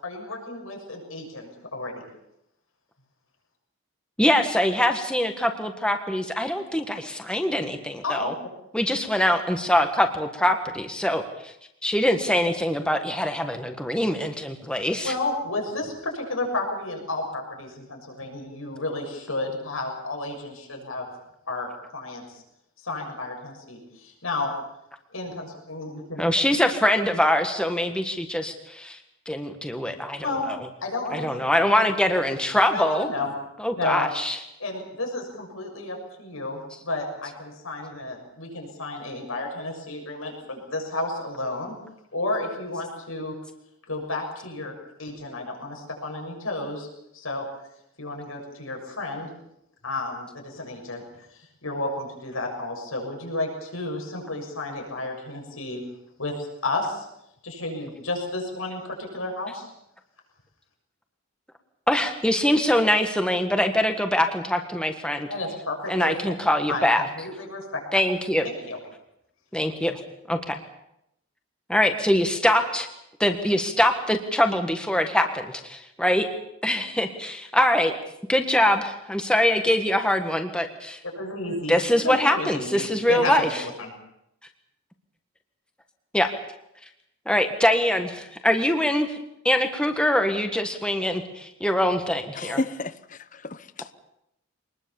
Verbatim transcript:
Are you working with an agent already? Yes, I have seen a couple of properties. I don't think I signed anything though. Oh. We just went out and saw a couple of properties. So she didn't say anything about you had to have an agreement in place. Well, with this particular property and all properties in Pennsylvania, you really should have, all agents should have our clients sign the buyer tenancy. Now, in Pennsylvania. Oh, she's a friend of ours, so maybe she just didn't do it. I don't well, know. I don't, I don't know. I don't want to get her in trouble. No, oh, no. Gosh. And this is completely up to you, but I can sign the, we can sign a buyer tenancy agreement for this house alone, or if you want to go back to your agent, I don't want to step on any toes, so if you want to go to your friend um, that is an agent, you're welcome to do that also. Would you like to simply sign a buyer tenancy with us to show you just this one in particular house? Oh, you seem so nice, Elaine, but I better go back and talk to my friend, and I can call you back. Thank you. Thank you. Thank you. Okay. All right. So you stopped the you stopped the trouble before it happened, right? All right. Good job. I'm sorry I gave you a hard one, but this is what happens. This is real life. Yeah. All right, Diane, are you in Anna Kruger, or are you just winging your own thing here?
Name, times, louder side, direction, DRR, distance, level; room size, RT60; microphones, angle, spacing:
voice 1, 0.0-1.9 8.0-8.3 15.0-21.1 21.5-22.4 22.8-24.5 25.1-26.2 30.2-30.5 30.8-31.3 32.7-33.3 33.7-34.1 34.6-41.7 42.1-43.3 43.9-44.7 45.0-46.9 47.1-47.4 48.0-49.3 49.8-51.0 51.6-55.8 56.2-56.3 56.6-57.1 57.4-59.7 65.3-66.3 66.7-68.0 68.4-68.8 81.1-81.8 82.0-83.9, left 2 dB, 85° left, 1 dB, 7.0 m, -32 dB
voice 2, 4.2-8.3 8.7-11.5 11.8-15.1 26.2-29.0 29.3-30.6 31.1-33.1 33.6-34.4 61.9-65.3 65.9-67.1 67.9-68.5 69.5-70.0 70.3-70.6 71.7-72.9 73.2-76.2 76.6-77.9 78.3-81.0 81.7-83.6 86.1-86.3 87.2-92.6, left 1 dB, 5° left, 5 dB, 1.6 m, -23 dB
voice 3, 92.4-93.9, left 2 dB, 35° left, 15 dB, 0.8 m, -32 dB
25.0 x 20.5 x 7.2 m, 0.80 s
head